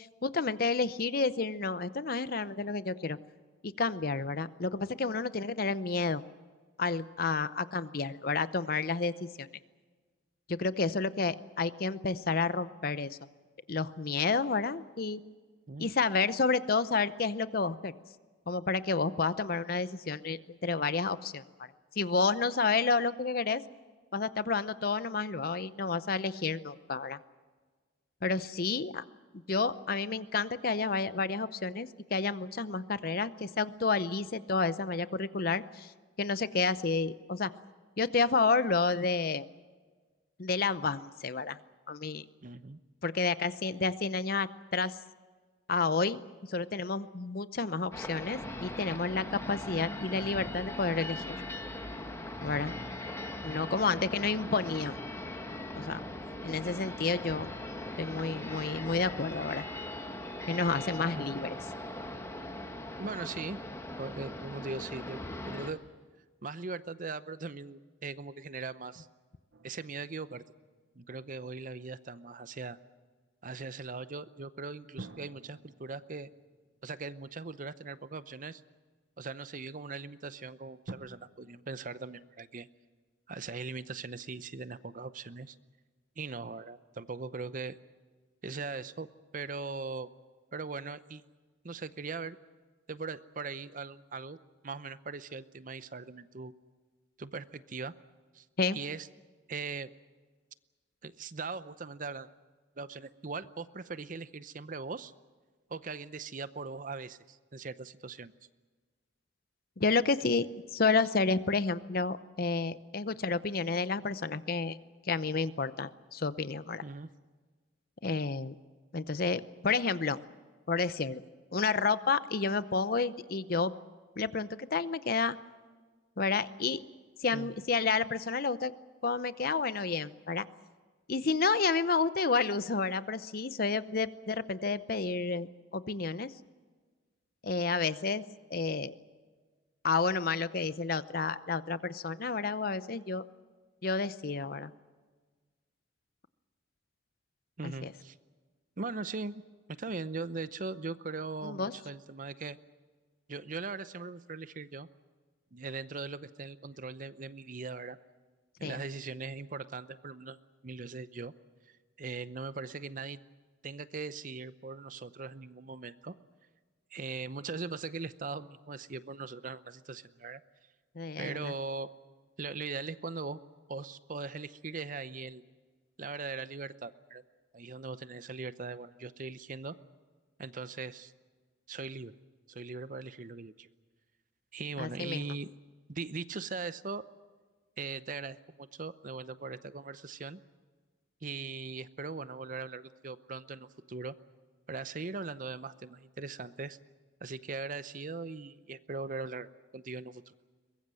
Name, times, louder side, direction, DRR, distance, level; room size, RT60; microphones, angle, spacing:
voice 1, 0.0-3.2 3.6-6.2 6.8-9.5 10.5-13.2 13.7-15.2 15.8-17.9 18.5-21.4 22.0-23.6 24.1-27.2 28.2-29.0 29.3-35.9 36.2-37.5 38.0-39.5 40.4-41.6 41.9-42.2 43.0-45.0 45.7-46.2 46.5-51.4 52.4-52.7 53.4-55.0 55.8-56.0 56.4-57.5 58.0-59.7 60.5-61.6 98.6-98.8 109.8-114.8 115.1-116.8 118.0-118.5 118.9-120.2 120.7-121.2 121.5-123.7 124.2-125.4 126.2-126.8 127.2-128.7 129.0-130.5 131.1-136.3 137.4-138.2 138.5-138.9 139.8-143.2 143.8-144.7 147.6-147.9 151.4-151.7 158.6-158.8 171.0-171.5 184.8-185.4, left 4 dB, 55° left, 15 dB, 0.7 m, -30 dB
voice 2, 42.4-42.8 61.2-61.3 63.0-63.6 64.0-65.2 65.5-65.8 66.4-69.1 69.6-70.4 71.0-72.8 73.4-76.3 76.8-78.6 79.2-82.7 83.3-85.6 86.2-87.8 88.4-90.1 90.5-91.2 91.6-92.4 92.9-94.4 94.6-96.5 97.2-97.9 98.3-98.4 98.7-99.1 99.5-99.9 101.0-102.3 102.8-105.1 105.7-108.3 116.8-117.1 127.3-127.5 147.6-148.2 148.8-149.4 149.7-152.6 153.3-154.9 155.5-158.0 158.6-160.4 160.6-161.3 162.0-163.2 163.6-166.1 166.9-170.4 171.2-171.9 172.4-173.4 173.7-175.4 176.0-177.2 177.5-179.8 180.4-181.1 181.7-182.1 182.5-183.7 184.5-185.5 185.9-187.1 187.8-190.4 191.2-194.1 194.7-196.8 197.2-200.3, right 4 dB, 45° right, 14 dB, 0.7 m, -40 dB
sound 1, 47.9-65.7, left 1 dB, 15° left, 1.5 m, -40 dB
sound 2, 69.5-72.1 75.0-78.3 79.0-79.1 80.9-81.0, right 2 dB, 75° right, 1.1 m, -51 dB
23.0 x 20.5 x 7.7 m, 1.4 s
head